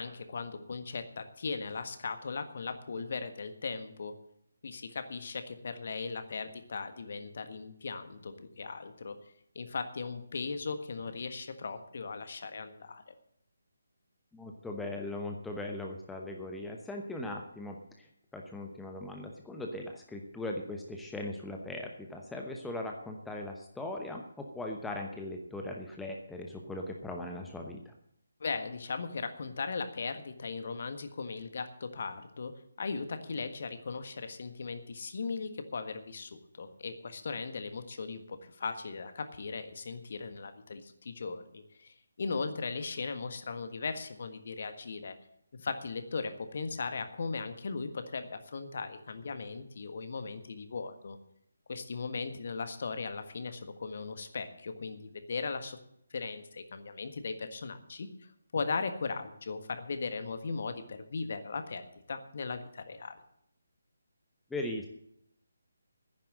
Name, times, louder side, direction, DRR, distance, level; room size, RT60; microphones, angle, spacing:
voice 1, 0.0-4.1 4.6-9.1 9.5-13.1 28.4-32.5 32.8-45.2 45.5-51.2 51.7-55.8 56.1-58.1 58.5-61.8 62.1-63.1, left 4 dB, 45° left, 9 dB, 1.5 m, -38 dB
voice 2, 14.3-27.9 64.5-64.9, left 2 dB, 5° left, 1 dB, 0.9 m, -39 dB
10.5 x 10.0 x 7.7 m, 0.74 s
figure-of-eight pair, 150°, 0 cm